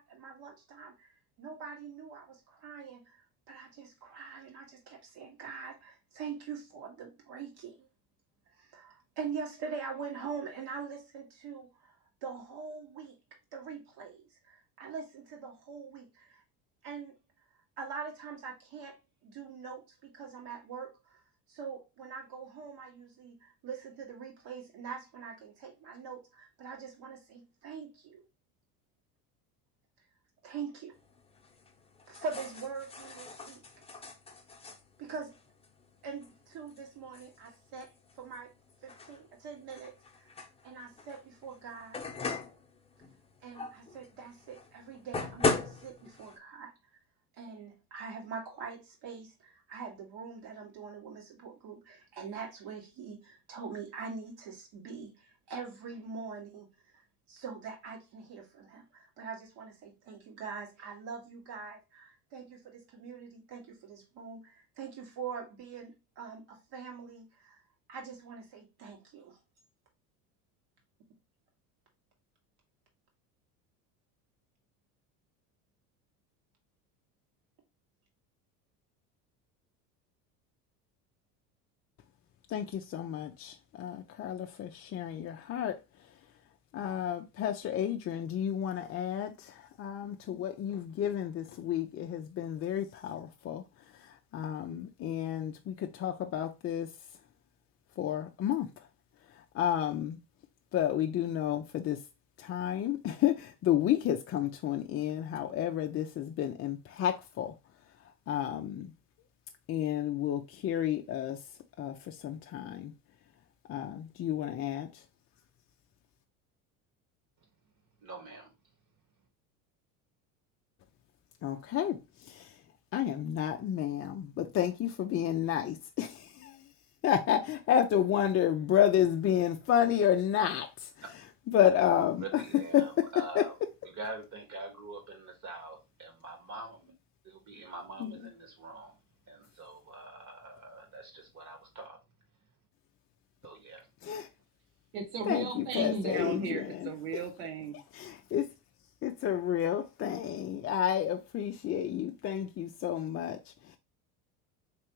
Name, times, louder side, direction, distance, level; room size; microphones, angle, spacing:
voice 1, 0.0-7.9 8.5-13.1 13.5-16.4 16.8-17.1 17.8-19.0 19.2-21.2 21.5-28.2 30.4-31.0 32.1-33.6 35.0-35.3 36.0-38.5 38.8-40.3 40.6-42.0 43.4-46.7 47.3-57.0 57.3-67.6 67.9-69.4, right 5 dB, 60° right, 2.0 m, -43 dB
sound 1, 30.9-46.4, left 4 dB, 15° left, 1.0 m, -40 dB
voice 2, 82.5-85.8 86.7-93.6 94.3-96.9 98.0-98.7 99.5-100.2 100.7-102.0 102.4-107.5 108.3-108.9 109.7-111.4 111.8-112.9 113.7-114.9 121.4-122.5 122.9-126.6 127.0-130.9 131.5-132.2 132.7-133.1 133.4-133.5 138.0-138.2 144.0-144.3 145.3-146.9 147.9-148.5 149.0-153.4, left 10 dB, 30° left, 0.4 m, -30 dB
voice 3, 118.0-118.5 131.0-131.1 132.2-133.6 133.8-136.9 137.2-138.9 139.3-142.0 143.4-143.9, right 2 dB, 40° right, 1.7 m, -44 dB
voice 4, 144.9-147.8, right 5 dB, 80° right, 1.4 m, -35 dB
3.4 x 3.3 x 3.0 m
hypercardioid pair, 85°, 45 cm